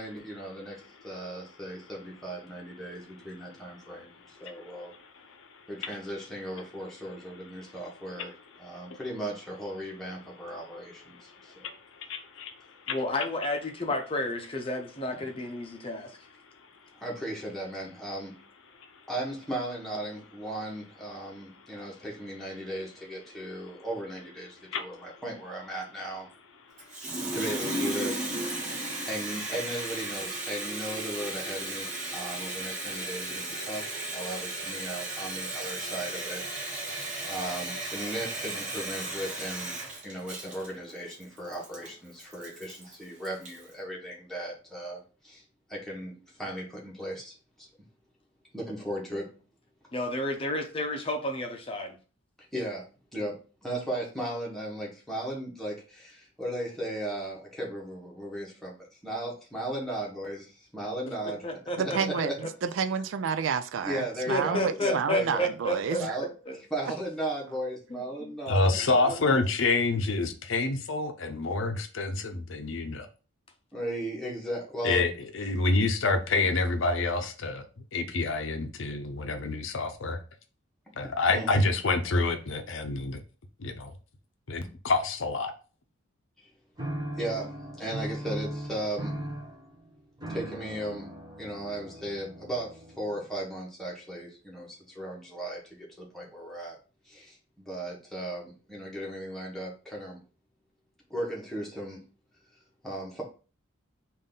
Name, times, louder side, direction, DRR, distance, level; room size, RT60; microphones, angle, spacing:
voice 1, 0.0-4.9 5.7-8.3 8.6-11.7 17.0-18.3 19.1-26.3 27.2-28.3 28.6-36.7 37.2-39.8 40.0-45.4 45.7-47.7 48.5-49.3 52.4-52.8 53.1-61.5 61.8-62.3 63.8-65.5 66.0-66.2 66.7-69.1 73.7-75.0 81.0-81.7 86.4-86.5 87.2-89.1 90.3-91.1 91.4-96.8 97.0-100.2 101.1-102.0 102.8-103.2, right 1 dB, ahead, -3 dB, 1.1 m, -36 dB
voice 2, 3.5-4.1 4.4-5.7 7.6-7.7 8.7-9.0 11.1-13.0 18.9-19.0 24.6-25.0 68.5-73.1 74.8-80.2 81.0-83.2 83.6-83.9 84.5-85.5, left 3 dB, 70° left, 6 dB, 0.6 m, -28 dB
voice 3, 12.9-16.1 49.9-51.9 61.4-62.0 62.4-62.5 64.3-66.6 67.9-68.3 69.1-69.2, left 1 dB, 25° left, 3 dB, 0.6 m, -31 dB
Water tap faucet, 26.8-43.7, right 1 dB, 35° right, 1.1 m, -35 dB
voice 4, 61.8-66.2, right 6 dB, 65° right, 9 dB, 0.3 m, -30 dB
sound 1, 86.8-93.2, right 1 dB, 20° right, 0.8 m, -38 dB
3.6 x 2.6 x 3.7 m, 0.35 s
head